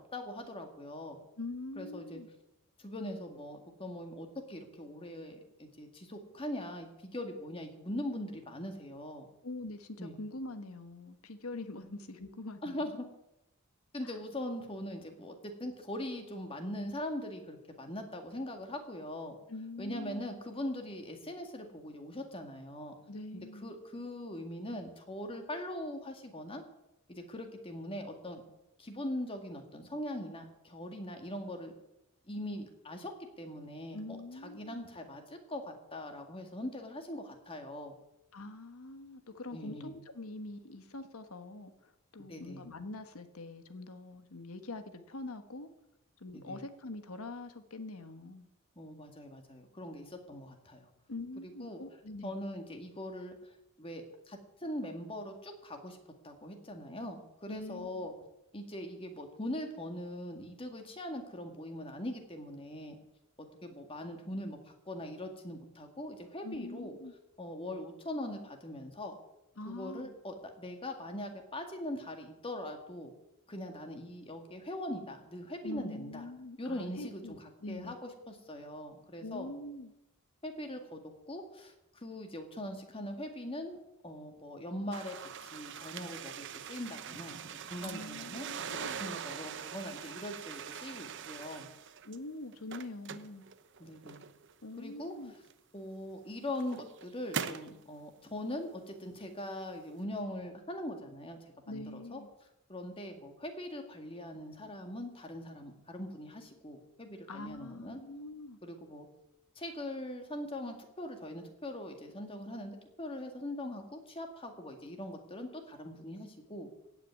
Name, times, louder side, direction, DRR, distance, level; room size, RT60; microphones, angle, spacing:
voice 1, 0.0-1.2 1.8-2.2 2.8-9.3 10.0-10.1 12.6-13.0 13.9-19.4 19.8-22.9 23.3-26.6 27.1-28.4 28.8-31.7 32.3-33.1 33.4-34.2 34.4-37.9 39.5-39.9 42.3-42.6 46.3-46.6 48.8-50.9 51.4-51.8 52.2-53.5 53.8-56.0 56.2-58.1 58.5-63.0 63.6-67.0 67.4-69.1 69.7-73.1 73.5-76.2 76.6-79.5 80.4-81.0 81.3-91.7 93.8-94.2 94.8-95.1 95.7-101.4 101.7-102.2 102.7-108.0 108.6-109.1 109.6-116.9, left 1 dB, 25° left, 5 dB, 1.9 m, -41 dB
voice 2, 1.4-2.3 9.4-13.0 14.0-14.2 19.5-20.3 23.1-23.7 33.9-34.9 38.3-45.7 46.2-48.5 51.1-52.4 57.5-58.1 66.4-67.1 69.6-70.1 75.6-78.0 79.2-79.9 87.8-89.0 92.0-93.4 94.6-95.3 101.7-102.3 107.3-108.6, left 2 dB, 80° left, 9 dB, 1.3 m, -44 dB
sound 1, 84.9-92.2 92.5-94.5 95.5-95.6 96.3-97.8, right 7 dB, 55° right, 0.8 m, -42 dB
16.0 x 6.0 x 9.4 m, 0.89 s
head